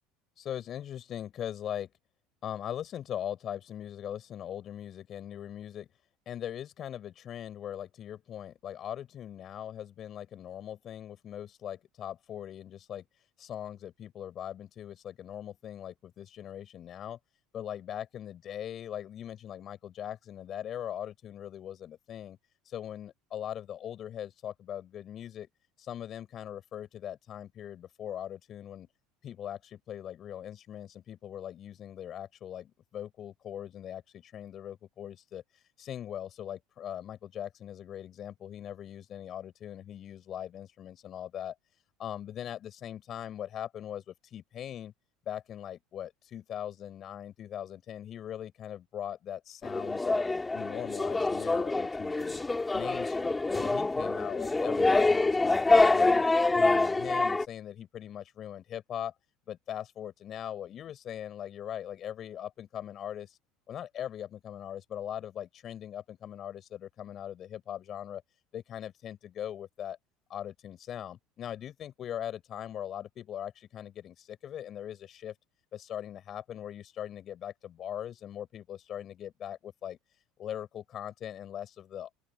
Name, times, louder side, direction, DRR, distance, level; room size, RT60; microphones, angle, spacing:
voice 1, 0.4-1.9 2.4-5.9 6.3-13.1 13.4-17.2 17.5-22.4 22.7-25.5 25.8-28.9 29.2-35.4 35.8-41.5 42.0-44.9 45.2-50.2 50.5-52.4 52.7-56.2 56.5-59.1 59.5-63.4 63.7-68.2 68.5-70.0 70.3-75.3 75.7-80.0 80.4-82.3, left 10 dB, 40° left, 6.5 m, -40 dB
sound 1, 49.6-57.5, left 3 dB, 10° left, 3.5 m, -26 dB
open air
supercardioid pair, 120°, 0 cm